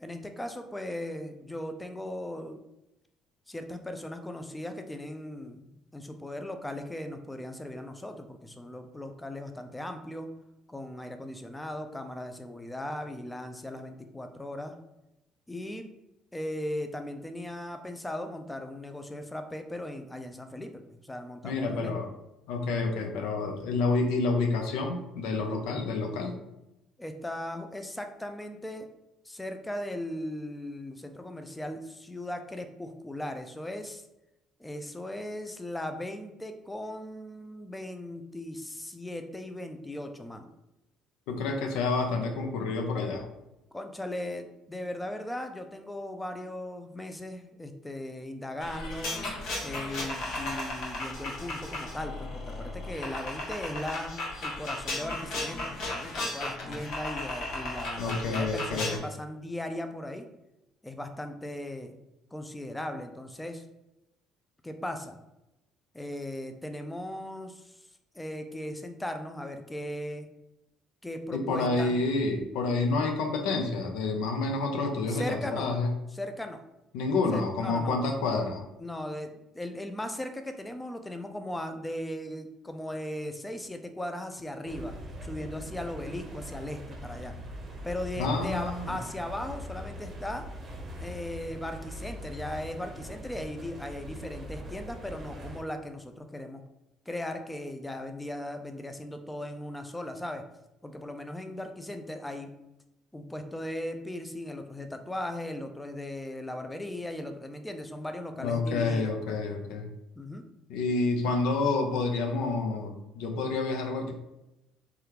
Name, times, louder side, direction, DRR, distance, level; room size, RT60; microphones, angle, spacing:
voice 1, 0.0-2.6 3.5-10.3 10.7-14.7 15.5-15.9 16.3-21.9 27.0-28.9 29.2-34.0 34.6-40.5 43.7-49.2 49.6-60.3 60.8-62.0 62.3-63.6 64.6-65.2 65.9-70.3 71.0-72.0 75.1-75.7 76.1-76.6 77.3-78.0 78.8-84.9 85.2-87.4 87.8-90.4 91.0-96.6 97.1-100.4 100.8-102.5 103.1-109.4 110.2-110.4, left 1 dB, 10° left, 6 dB, 0.3 m, -38 dB
voice 2, 21.4-22.1 22.5-26.4 41.3-43.3 58.0-59.0 71.3-75.9 76.9-78.6 88.2-88.9 108.4-109.9 110.7-114.1, left 3 dB, 85° left, 3 dB, 0.5 m, -29 dB
sound 1, 48.6-59.0, left 2 dB, 65° left, 1.0 m, -35 dB
sound 2, 84.7-95.6, equal, 40° right, 0.7 m, -42 dB
3.4 x 2.3 x 2.9 m, 0.92 s
cardioid pair, 95°, 0 cm